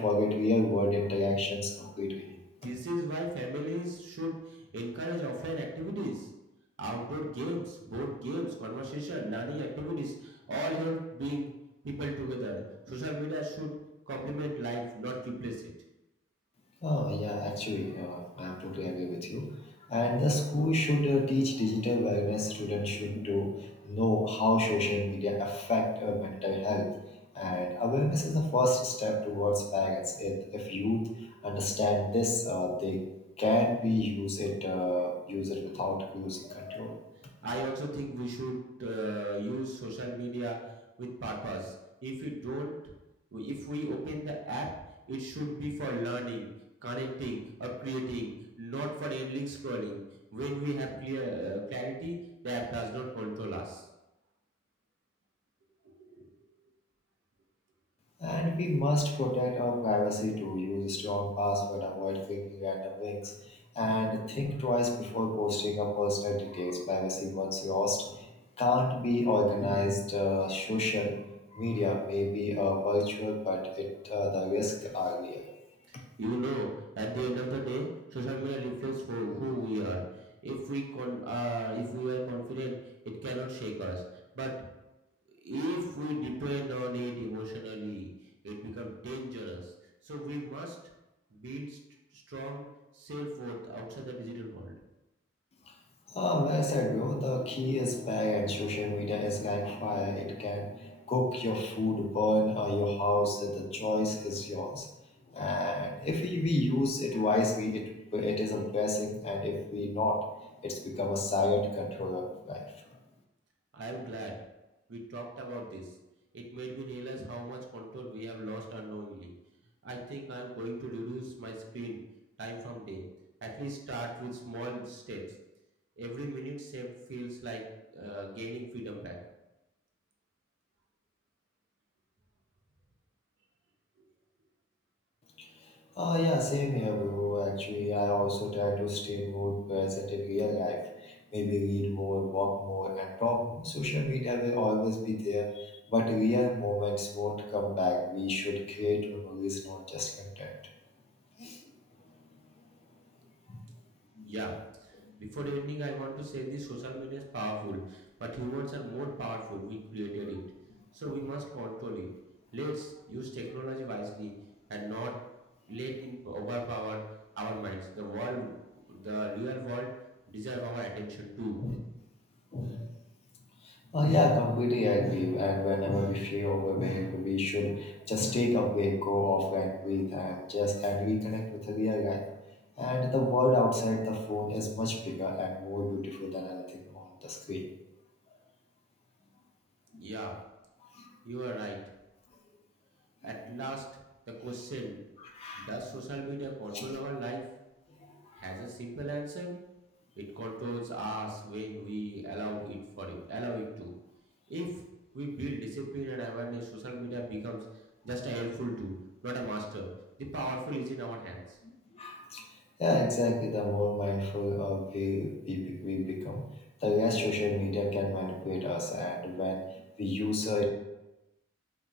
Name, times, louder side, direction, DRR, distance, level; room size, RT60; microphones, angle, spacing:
voice 1, 0.0-2.3 16.8-19.5 19.9-26.9 27.3-33.0 33.4-37.0 58.2-68.3 68.6-75.5 96.1-104.9 105.3-112.6 135.4-135.5 136.0-150.5 151.4-151.6 153.5-153.6 154.2-154.3 154.9-155.0 171.6-171.8 172.5-172.9 173.6-182.2 182.8-187.7 190.9-191.1 193.2-193.3 195.3-195.7 196.7-196.8 198.0-198.5 211.9-212.4 212.8-216.4 216.8-219.6 220.0-220.7, left 2 dB, 35° left, 2 dB, 0.4 m, -30 dB
voice 2, 2.6-6.3 6.8-11.5 11.8-13.7 14.1-15.7 34.5-34.6 37.4-40.6 41.0-41.7 42.0-42.7 43.3-44.7 45.1-46.5 46.8-50.0 50.3-52.2 52.4-53.9 56.0-56.3 76.2-76.7 77.0-80.0 80.4-82.8 83.1-84.0 84.3-84.5 85.4-88.1 88.4-89.7 90.0-90.8 91.3-91.8 92.3-92.6 93.0-94.7 113.7-114.4 114.9-115.8 116.3-119.3 119.8-122.0 122.4-123.1 123.4-125.2 126.0-127.6 127.9-129.2 154.2-154.5 155.2-160.4 160.9-162.1 162.5-164.3 164.7-165.1 165.7-167.0 167.4-168.5 168.9-169.9 170.3-171.6 189.9-190.3 191.2-191.8 193.2-193.8 194.4-195.0 195.7-197.4 198.4-199.6 200.2-203.9 204.5-204.7 205.1-207.6 208.0-208.9 209.2-209.9 210.2-211.4, right 1 dB, 70° right, 1 dB, 0.5 m, -36 dB
2.9 x 2.2 x 2.5 m, 0.96 s
head